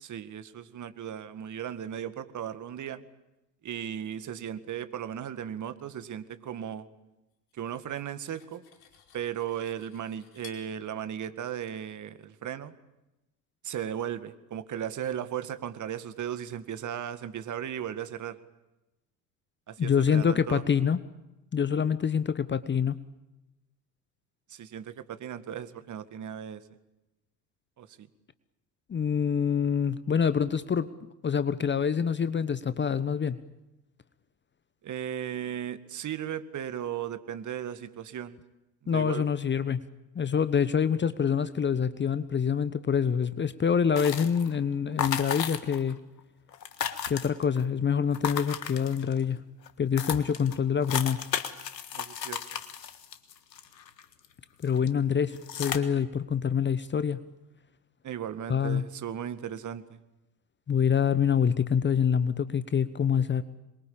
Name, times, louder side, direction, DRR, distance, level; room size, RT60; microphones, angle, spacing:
voice 1, 0.0-3.1 3.6-6.9 7.5-8.6 9.1-12.7 13.6-18.4 19.7-20.6 24.5-26.6 27.8-28.1 34.8-38.4 38.8-39.2 51.9-52.6 58.0-60.0, right 9 dB, 35° right, 12 dB, 2.0 m, -36 dB
Cutlery silverware, 7.5-10.7, left 8 dB, 50° left, 4.9 m, -55 dB
voice 2, 19.8-21.0 21.5-23.0 28.9-30.9 31.2-33.4 38.9-39.9 40.1-46.0 47.1-49.4 49.8-51.3 54.6-57.2 58.5-58.9 60.7-63.4, left 7 dB, 20° left, 14 dB, 1.1 m, -26 dB
sound 1, 44.0-44.6 45.0-45.9 46.2-46.3 46.5-47.6 48.1-49.2 49.7-49.8 50.0-54.3 54.6-54.9 55.4-55.8, left 9 dB, 80° left, 1.7 m, -34 dB
26.5 x 23.0 x 8.7 m, 0.99 s
figure-of-eight pair, 65°, 49 cm